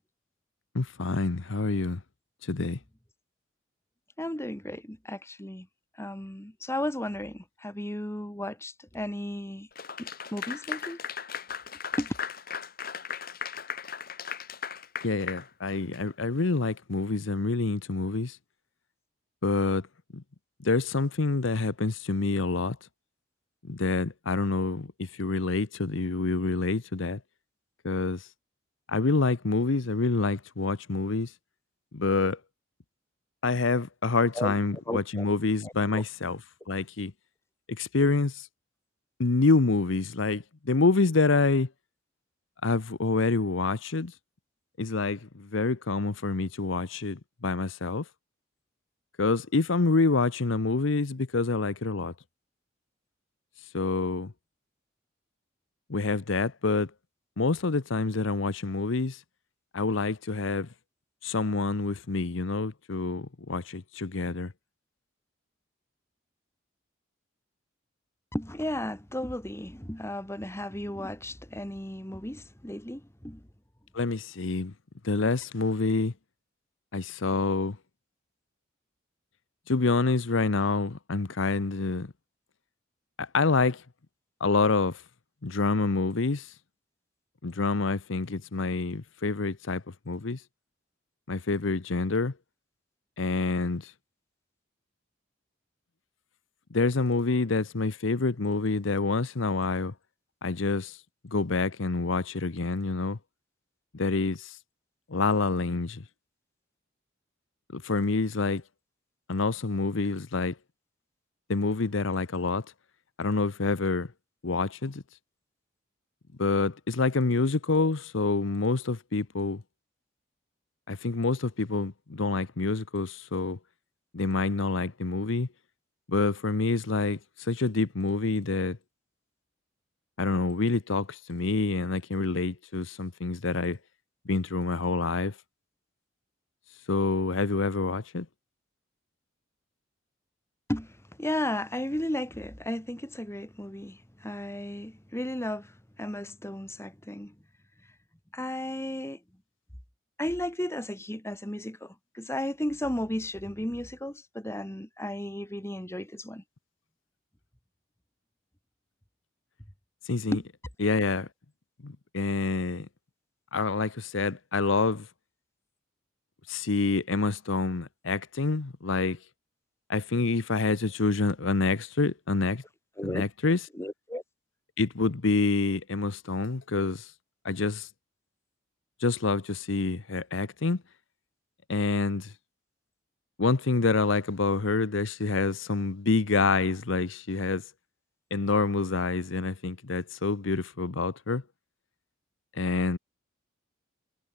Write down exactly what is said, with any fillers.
I'm fine. How are you today? I'm doing great, actually. Um, so I was wondering, have you watched any movies lately? Yeah, yeah, yeah. I, I I really like movies. I'm really into movies, but there's something that happens to me a lot that I don't know if you relate to you will relate to that because I really like movies. I really like to watch movies, but I have a hard time watching movies by myself. Like eh, experience new movies, like the movies that I I've already watched. It's like very common for me to watch it by myself. Because if I'm rewatching a movie, it's because I like it a lot. So we have that. But most of the times that I'm watching movies, I would like to have someone with me, you know, to watch it together. Yeah, totally. Uh, but have you watched any movies lately? Let me see. The last movie I saw, to be honest, right now, I'm kind of. I I like a lot of drama movies. Drama, I think it's my favorite type of movies, my favorite gender. And there's a movie that's my favorite movie that once in a while I just go back and watch it again, you know? That is La La Land. For me, it's like an awesome movie. It's like the movie that I like a lot. I don't know if you ever watched it, but it's like a musical. So most of people I think most of people don't like musicals, so they might not like the movie. But for me, it's like such a deep movie that I don't know really talks to me, and I can relate to some things that I've been through my whole life. So, have you ever watched it? Yeah, I really liked it. I think it's a great movie. I really love Emma Stone's acting. I I liked it as a hu- as a musical because I think some movies shouldn't be musicals, but then I really enjoyed this one. Sim, sim. Yeah, yeah. And I, like you said, I love see Emma Stone acting. Like, I think if I had to choose an an actor, an act, an actress, it would be Emma Stone because I just just love to see her acting. And one thing that I like about her that she has some big eyes, like she has enormous eyes, and I think that's so beautiful about her. And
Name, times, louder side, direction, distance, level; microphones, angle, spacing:
voice 1, 0.7-2.0 2.4-2.8 15.0-18.4 19.4-19.9 20.1-20.2 20.6-22.8 23.7-27.2 27.8-28.3 28.9-31.3 31.9-32.4 33.4-36.4 36.7-37.1 37.7-38.5 39.2-41.7 42.6-44.1 44.8-48.1 49.2-52.1 53.7-54.3 55.9-56.9 57.4-59.2 59.7-60.7 61.2-64.5 73.9-74.7 75.0-76.1 76.9-77.8 79.7-82.1 83.2-83.8 84.4-85.0 85.4-86.5 87.4-90.4 91.3-92.3 93.2-93.9 96.7-99.9 100.4-101.0 101.3-103.2 103.9-104.6 105.1-106.0 107.7-108.6 109.3-110.6 111.5-112.7 113.2-114.1 114.4-115.0 116.4-119.6 120.9-123.6 124.1-125.5 126.1-128.8 130.2-133.8 134.3-135.3 136.9-138.3 160.1-160.4 160.8-161.3 161.8-162.9 163.5-165.1 166.5-169.2 169.9-172.6 173.1-173.6 174.8-177.1 177.4-177.9 179.0-180.8 181.7-182.3 183.4-187.6 188.3-191.4 192.5-193.0, left 3 dB, 75° left, 0.8 m, -27 dB
voice 2, 4.2-5.7 6.0-9.7 10.0-11.0 12.0-12.1 34.4-34.5 34.9-35.3 35.6-36.0 68.3-73.4 140.7-145.7 146.0-147.3 148.3-149.2 150.2-156.4 160.3-160.4 173.0-173.2 173.7-174.2, left 1 dB, 15° left, 2.1 m, -34 dB
Clapping / Applause, 9.8-16.1, left 7 dB, 45° left, 2.6 m, -37 dB
head